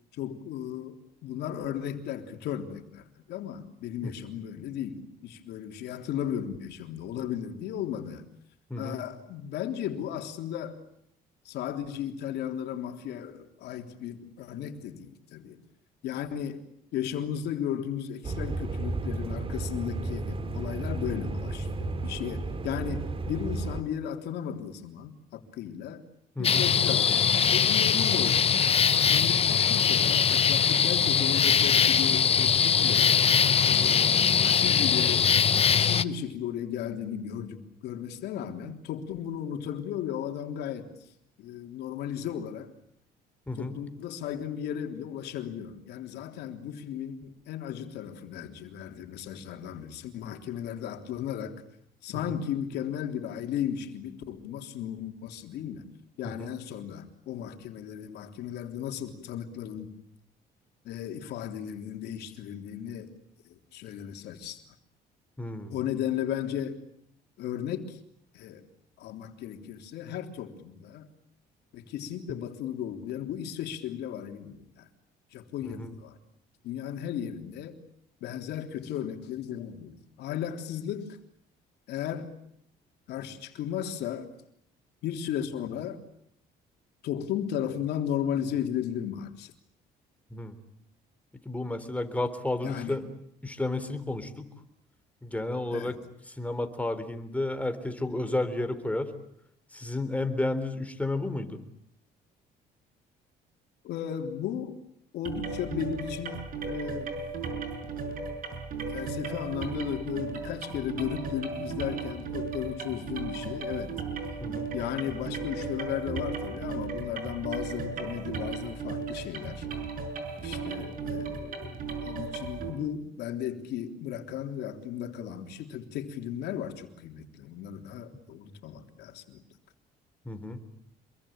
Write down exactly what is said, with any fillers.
çok e, bunlar örnekler, kötü örnekler tabii ama benim yaşamım böyle değil. Hiç böyle bir şey hatırlamıyorum yaşamda. Olabilir diye olmadı. Hı hı. E, bence bu aslında sadece İtalyanlara, mafya ait bir örnek de değil tabii. Yani yaşamımızda gördüğümüz ekstrem kötülüklerin arkasındaki olaylar böyle başlıyor. Bir şeye, yani bir insan bir yere atanamadığı zaman hakkıyla bir şekilde oraya geldiğini gördük, görmesine rağmen toplum bunu unutabiliyor ve o adam gayet e, normalize olarak toplumda saygın bir yere bile ulaşabiliyor. Yani zaten bu filmin en acı tarafı bence verdiği mesajlardan birisi mahkemelerde atlanarak sanki mükemmel bir aileymiş gibi topluma sunulması değil mi? Yani en sonunda o mahkemeleri, mahkemelerde nasıl tanıkların e, ifadelerinin değiştirildiğini söylemesi açısından. Hmm. O nedenle bence örnek e, almak gerekirse her toplumda ve kesinlikle batılı da olur. Yani bu İsveç'te bile var eminim. Yani Japonya'da da var. Dünyanın her yerinde benzer kötü örnekleri görebiliriz. Ahlaksızlık eğer karşı çıkılmazsa bir süre sonra toplum tarafından normalize edilebilir maalesef. Hı. Peki bu mesela Godfather yani, üçle, üçlemesini konuştuk. Genel olarak evet. Sinema tarihinde herkes çok özel bir yere koyar. Sizin en beğendiğiniz üçleme bu muydu? Ee, bu oldukça benim için e, felsefi anlamda da birkaç kere dönüp dönüp izlerken kodlarını çözdüğüm bir şey. Evet. Yani başka üçlemeler de var tabii ama bunlardan bazıları komedi, bazıları farklı şeyler. İşte e, onun için bu bende etki bırakan ve aklımda kalan bir şey. Tabii tek filmler var çok kıymetli. Onları da unutmamak lazım. Hı hı.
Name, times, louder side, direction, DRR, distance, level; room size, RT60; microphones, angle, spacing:
voice 1, 0.1-8.2 8.8-10.8 11.4-15.6 16.0-16.6 16.9-26.0 26.4-33.1 33.6-35.4 35.6-41.1 41.4-42.7 43.5-51.6 52.0-55.9 56.2-59.9 60.8-63.1 63.4-64.6 65.7-66.8 67.4-68.0 68.3-68.6 69.0-71.1 71.7-74.9 75.3-76.2 76.6-77.8 78.2-81.2 81.9-82.3 83.1-84.3 85.0-86.0 87.0-89.5 92.6-93.0 95.7-95.9 103.8-104.8 105.1-107.1 107.9-108.1 108.9-114.0 114.7-119.7 120.4-129.4, left 9 dB, 80° left, 6 dB, 3.5 m, -35 dB
sound 1, 18.2-23.8, right 2 dB, 30° right, 2.6 m, -33 dB
sound 2, 26.4-36.0, left 7 dB, 35° left, 1.1 m, -22 dB
voice 2, 65.4-65.7 75.6-75.9 90.3-90.6 91.5-93.1 93.4-94.5 95.2-96.0 96.3-99.1 99.7-101.6 114.4-114.7 130.3-130.6, left 2 dB, 10° left, 8 dB, 3.8 m, -32 dB
sound 3, 105.2-122.7, right 4 dB, 55° right, 7.1 m, -36 dB
27.0 x 23.0 x 8.9 m, 0.70 s
cardioid pair, 110°, 17 cm